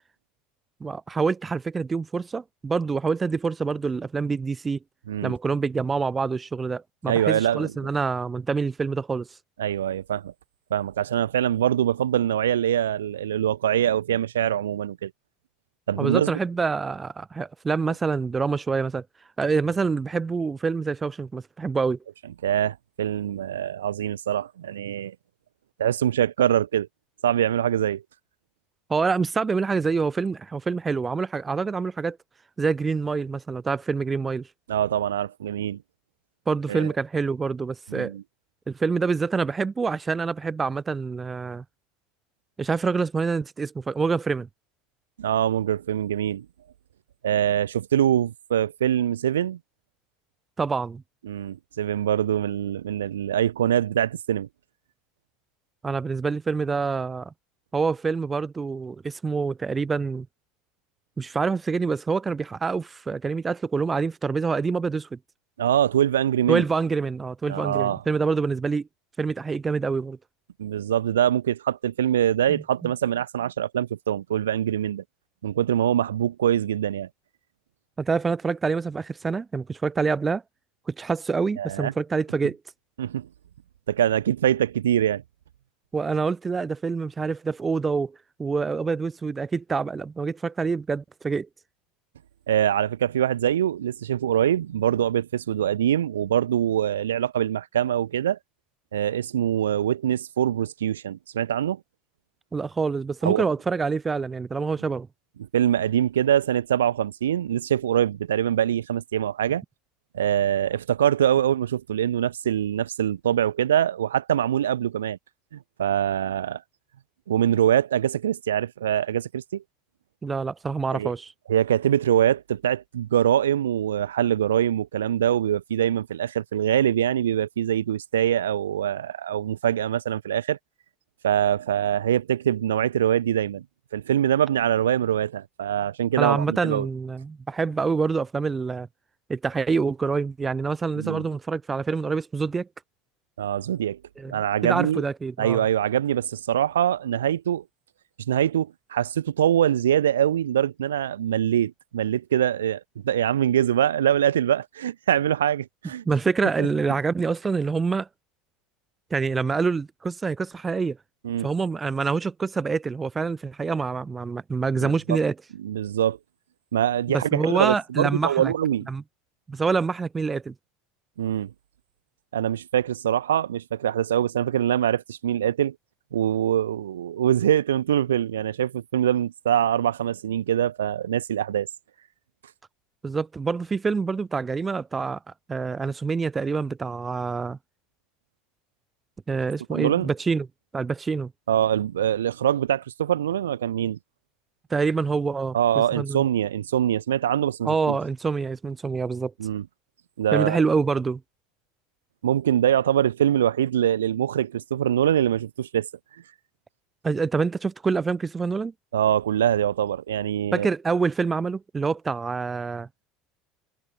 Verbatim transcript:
حاولت على فكره اديهم فرصه برضو، وحاولت ادي فرصه برضو للافلام دي دي سي لما امم كلهم بيتجمعوا مع بعض والشغل ده، ما ايوه، أيوة، بحسش لا. خالص ان انا منتمي للفيلم ده خالص. ايوه ايوه فاهمك. فاهمك عشان انا فعلا برضو بفضل النوعيه اللي هي ال- ال- الواقعيه او فيها مشاعر عموما وكده. طب اه بالظبط، انا بمناسبه. بحب افلام مثلا دراما شويه مثلا. آه، مثلا بحبه فيلم زي شاوشنك مثلا، بحبه قوي. شنكاه فيلم آه، عظيم الصراحه يعني. تحسه مش هيتكرر كده، صعب يعملوا حاجه زيه. هو لا، مش صعب يعملوا حاجه زيه، هو فيلم هو فيلم حلو، وعملوا حاجة اعتقد عملوا حاجات زي جرين مايل مثلا، لو تعرف فيلم جرين مايل. اه طبعا عارف، جميل. برضه فيلم آه، كان حلو برضه، بس آه، مم. الفيلم ده بالذات انا بحبه عشان انا بحب عامه. آه، مش عارف الراجل اسمه ايه، أنا نسيت اسمه، ف- مورجان فريمان. اه مونجر فيلم جميل. آه شفت له في فيلم سيفن. طبعا. امم سيفن برضو من ال... من الايقونات بتاعت السينما. انا بالنسبه لي الفيلم ده هو فيلم برضه اسمه تقريبا، مش عارف افتكرني، بس هو كانوا بيحققوا في جريمه قتل كلهم قاعدين في ترابيزه، هو قديم ابيض اسود. اه اتناشر انجري مين. اتناشر انجري مان، اه اتناشر انجري مان، اه الفيلم ده برضه بالنسبه لي فيلم تحقيق جامد قوي برضه. بالظبط، ده ممكن يتحط الفيلم ده يتحط مثلا من احسن عشر افلام شفتهم، اتناشر انجري مين ده، من كتر ما هو محبوب كويس جدا يعني. انت عارف انا اتفرجت عليه مثلا في اخر سنه، يعني ما كنتش اتفرجت عليه قبلها، كنتش حاسه قوي، بس لما آه. اتفرجت عليه اتفاجئت. ده كان اكيد فايتك كتير يعني. وانا قلت لا ده فيلم مش عارف، ده في اوضه و... وابيض واسود اكيد تعب، لما جيت اتفرجت عليه بجد اتفاجئت. آه على فكره في واحد زيه لسه شايفه قريب برضه، ابيض في اسود وقديم وبرضه آه، ليه علاقه بالمحكمه وكده. آه اسمه ويتنس فور بروسكيوشن، سمعت عنه؟ لا خالص، بس ممكن ابقى هو اتفرج عليه فعلا يعني طالما هو شبهه. فيلم قديم كده سنة سبعة وخمسين، لسه شايفه قريب تقريبا بقى لي خمس ايام او حاجة. آه، افتكرته قوي اول ما شفته لانه نفس ال... نفس الطابع وكده، وحتى معمول قبله كمان. ف ومن روايات اجاسا كريستي، عارف آه، اجاسا كريستي؟ لا لا بصراحه ما هي اعرفهاش. هي كاتبة روايات بتاعت جرائم وحل جرائم والكلام ده، وبيبقى فيه دايما في الاخر في الغالب يعني بيبقى فيه زي تويستاية او او مفاجأة مثلا في الاخر. ف... فهي بتكتب نوعية الروايات دي دايما، فالفيلم ده مبني على رواية من رواياتها، فعشان كده انا هو عامه معمول حلو قوي. بحب قوي برضو افلام ال- التحقيق والجرايم دي، يعني انا مثلا لسه برضو متفرج على فيلم من قريب اسمه زودياك. اه زودياك انا كده عارفه عجبني. ده اكيد، ايوه اه. ايوه عجبني، بس الصراحه نهايته مش نهايته، حسيته طول زياده قوي لدرجه ان انا مليت مليت كده. يا يا عم انجزوا بقى، لا بالقاتل بقى اعملوا حاجه. ما الفكره اللي عجبني اصلا اللي هم، يعني لما قالوا القصه هي قصه حقيقيه، امم فهم ما ما نهوش القصه بقاتل، هو فعلا في الحقيقه ما ما ما, ما جزموش مين بالظبط القاتل. بالظبط. ما دي بس حاجه حلوه هو بس برضه لمح طولوه لك قوي. لم... بس هو لمح لك مين القاتل. امم انا مش فاكر الصراحه، مش فاكر احداث قوي، بس انا فاكر ان انا ما عرفتش مين القاتل و... وزهقت من طول الفيلم يعني. شايف الفيلم ده من الساعه اربع خمس سنين كده، فناسي الاحداث. بالظبط، برضه في فيلم برضه بتاع جريمه بتاع آه اناسومينيا تقريبا، بتاع آه اسمه كريستوفر ايه، نولان. باتشينو، بتاع الباتشينو. اه ال- الاخراج بتاع كريستوفر نولان ولا كان مين؟ تقريبا هو اه اه اه كريستوفر نولان. انسومنيا، انسومنيا سمعت عنه بس ما اه شفتوش. انسوميا، اسمه انسوميا بالظبط. امم الفيلم ده ده حلو قوي برضه. ممكن ده يعتبر الفيلم الوحيد ل- للمخرج كريستوفر نولان اللي ما شفتوش لسه. طب انت شفت كل افلام كريستوفر نولان؟ اه كلها دي يعتبر يعني. فاكر اول فيلم عمله اللي هو بتاع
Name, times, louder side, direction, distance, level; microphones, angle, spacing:
voice 1, 0.8-4.8 5.2-9.3 16.0-19.0 19.4-22.0 28.9-32.2 32.6-34.5 36.5-38.1 38.7-41.6 42.6-44.5 50.6-51.0 55.8-57.3 57.7-60.3 61.2-65.2 66.5-68.9 69.2-70.2 72.5-72.6 78.0-80.4 80.9-82.6 85.9-91.5 102.5-105.1 120.2-121.3 136.2-138.9 139.3-142.7 144.2-145.6 156.0-158.1 159.1-161.0 161.4-165.3 167.1-168.5 168.9-169.0 169.5-170.5 183.0-185.2 185.5-187.6 189.3-190.5 190.7-191.3 194.7-195.6 195.9-196.3 197.6-199.3 200.3-201.2 207.0-208.7 210.5-212.9, right 5 dB, 20° right, 3.0 m, -26 dB
voice 2, 7.1-7.7 9.6-10.3 10.7-15.1 15.9-16.3 22.4-25.1 25.8-26.9 27.2-28.0 34.7-35.8 36.7-36.9 37.9-38.2 45.2-46.5 47.2-49.6 51.2-54.5 65.6-66.6 67.5-68.0 70.6-75.0 75.4-77.1 81.6-81.9 83.0-83.3 83.9-85.2 92.5-98.4 98.9-101.8 103.2-103.5 105.5-109.6 110.1-115.2 115.5-116.6 117.3-119.6 120.9-121.1 121.5-130.6 131.2-133.6 133.9-136.9 141.0-141.2 143.4-144.0 144.3-145.0 145.4-147.6 148.3-156.0 156.6-156.7 161.2-161.5 164.8-165.2 165.6-166.2 166.7-168.9 171.2-171.5 172.3-175.8 176.1-181.7 189.7-190.1 191.5-194.0 195.5-198.0 199.4-199.6 200.2-200.6 202.2-205.9 208.9-210.7, right 10 dB, 75° right, 3.8 m, -23 dB
figure-of-eight pair, 70°, 0 cm